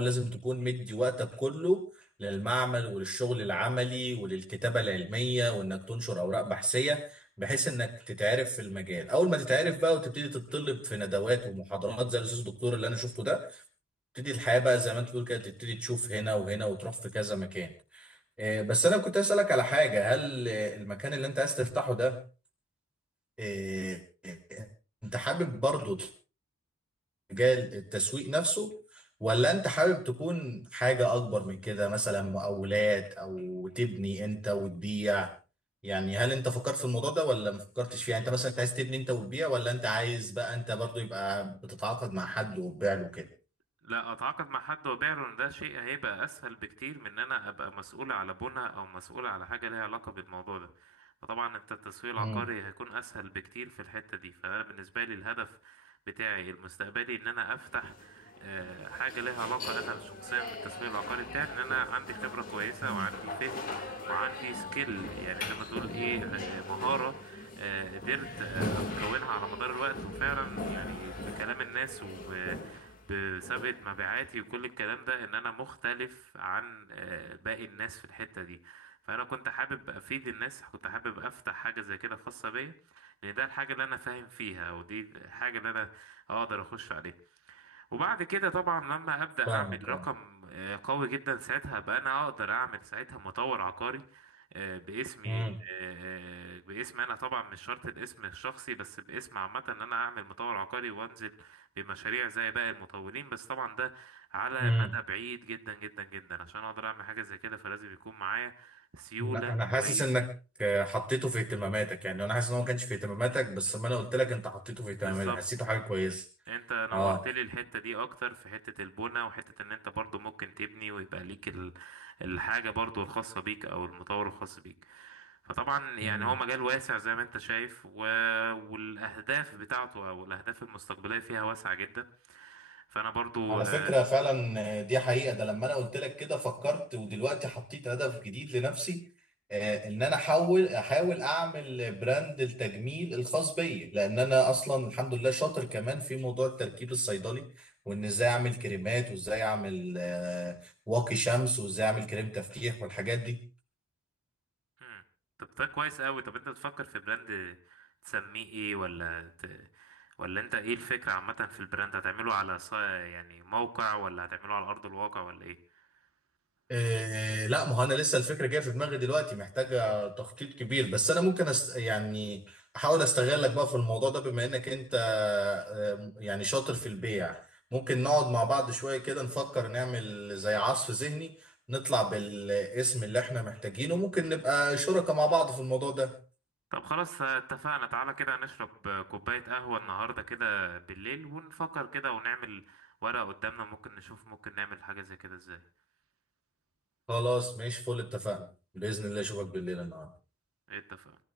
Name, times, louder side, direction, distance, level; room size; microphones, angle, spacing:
voice 1, 0.0-1.8 2.2-13.6 14.1-22.2 23.4-24.7 25.0-26.1 27.3-28.7 29.2-35.3 35.8-43.3 52.2-52.4 62.8-63.1 68.6-68.8 89.5-90.0 95.2-95.6 104.6-104.9 109.2-110.3 110.6-116.2 116.9-117.2 126.0-126.3 133.5-139.0 139.5-153.4 166.7-177.4 177.7-186.1 197.1-198.4 198.7-200.1, right 1 dB, 5° right, 3.1 m, -30 dB
voice 2, 43.8-87.1 87.5-110.0 115.0-115.4 116.5-133.9 154.8-155.0 155.6-165.6 186.7-195.6 200.7-201.0, right 5 dB, 90° right, 1.3 m, -36 dB
sound 1, 57.6-74.6, left 2 dB, 40° left, 1.9 m, -40 dB
26.5 x 15.5 x 2.4 m
head